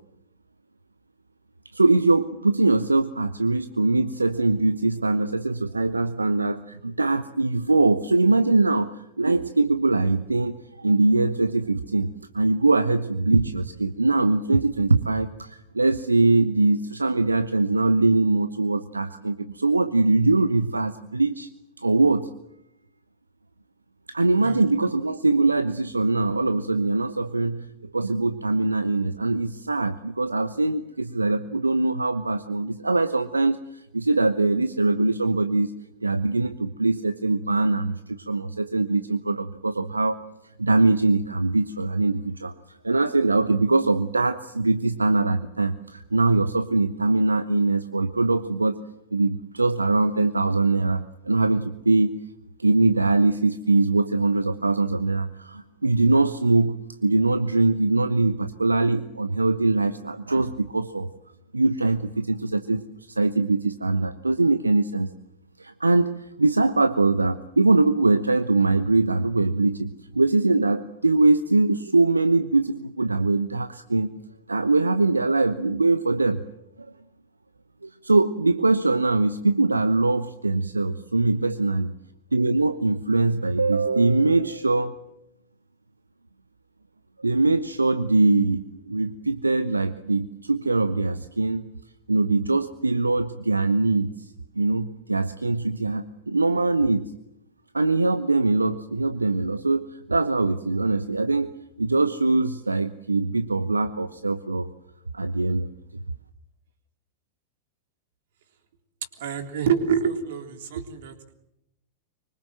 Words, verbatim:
So if you're putting yourself at risk to meet certain beauty standards, certain societal standards that evolve. So imagine now, light skin people are a thing in the year twenty fifteen, and you go ahead to bleach your skin. Now in twenty twenty-five, let's say the social media trend is now leaning more towards dark skin people. So what do you do? Do you reverse bleach or what? And imagine because of one singular decision now, all of a sudden you're not suffering a possible terminal illness. And it's sad because I've seen cases like that. People don't know how bad some of this. That's why sometimes you see that there these regulation bodies they are beginning to place certain ban and restriction on certain bleaching products because of how damaging it can be to an individual. And I say that okay, because of that beauty standard at the time, now you're suffering a terminal illness for a product you bought maybe just around ten thousand naira, and having to pay kidney dialysis fees worth hundreds of thousands of naira. You did not smoke, you did not drink, you did not live a particularly unhealthy lifestyle just because of you trying to fit into certain society beauty standard. Does it make any sense? And the sad part was that even though people were trying to migrate and people were bleaching, we're still seeing that there were still so many beautiful people that were dark skinned that were having their life going for them. So the question now is people that loved themselves, to me personally, they were not influenced by this. They made sure they made sure they repeated like they took care of their skin. You know, they just tailored their needs, you know, their skin to their normal needs. And it helped them a lot. It helped them a lot. So that's how it is, honestly. I think it just shows like a bit of lack of self love at the end of the day. I agree. Self love is something that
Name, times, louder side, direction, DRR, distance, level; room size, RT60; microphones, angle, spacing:
voice 1, 1.7-21.5 21.8-22.3 24.1-27.7 27.9-35.7 36.0-40.2 40.6-42.5 42.8-48.8 49.1-52.1 52.6-61.1 61.5-62.8 63.2-65.1 65.6-74.1 74.5-76.4 77.8-81.9 82.3-84.9 87.2-91.7 92.1-94.3 94.6-97.1 97.7-104.7 105.1-105.7, right 3 dB, 80° right, 12 dB, 1.0 m, -22 dB
voice 2, 109.2-111.3, right 7 dB, 60° right, 6 dB, 3.4 m, -26 dB
24.5 x 24.5 x 7.7 m, 0.84 s
figure-of-eight pair, 90°, 0 cm